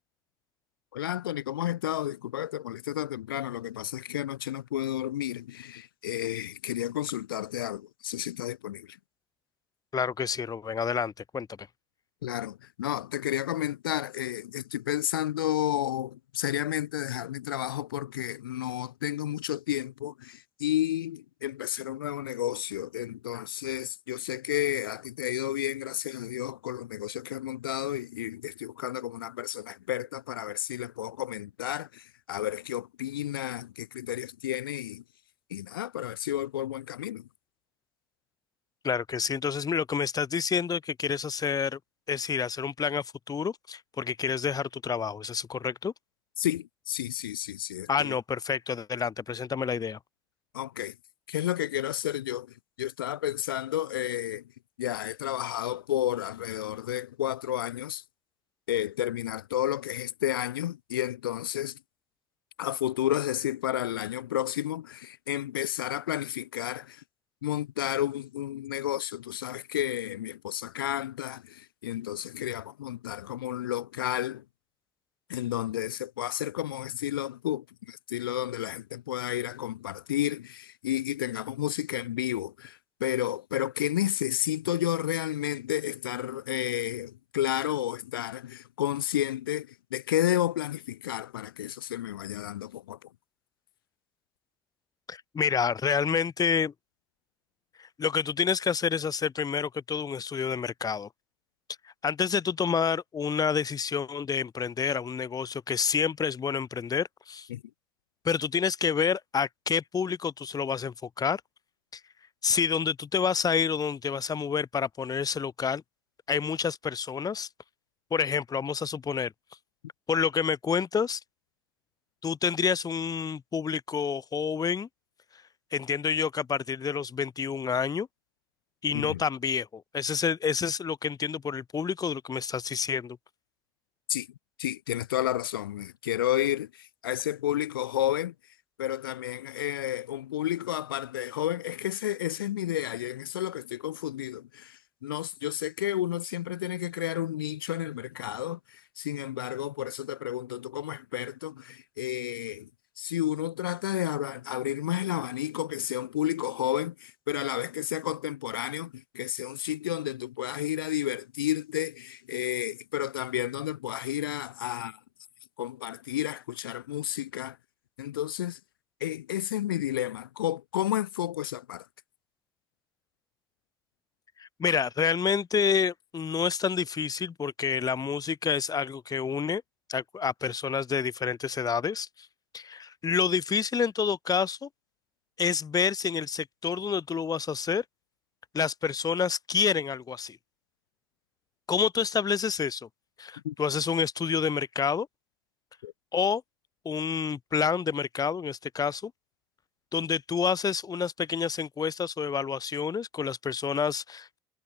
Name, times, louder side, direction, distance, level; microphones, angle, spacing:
voice 1, 0.9-9.0 12.2-35.0 35.5-37.3 46.4-48.1 50.5-51.0 51.3-54.5 54.8-58.0 58.7-61.8 62.6-67.0 67.4-74.4 75.3-93.1 107.5-107.6 128.9-129.2 134.1-134.3 134.6-138.3 138.8-152.7 153.0-165.0 165.6-167.6 168.0-168.6 169.0-171.9 193.4-193.5 195.8-195.9, left 12 dB, 85° left, 1.0 m, -31 dB
voice 2, 9.9-11.5 38.8-41.8 42.1-45.9 47.9-50.0 95.1-96.7 97.8-101.1 102.0-107.5 108.2-111.4 111.9-112.0 112.4-115.8 116.3-117.5 118.1-119.3 120.1-121.2 122.2-124.9 125.7-128.1 128.8-133.2 174.4-179.6 179.9-182.1 182.5-184.7 185.4-187.8 188.5-190.4 191.7-192.9 193.2-195.1 196.1-196.4 196.8-199.1 199.9-204.4, left 6 dB, 35° left, 1.3 m, -28 dB
hypercardioid pair, 65°, 11 cm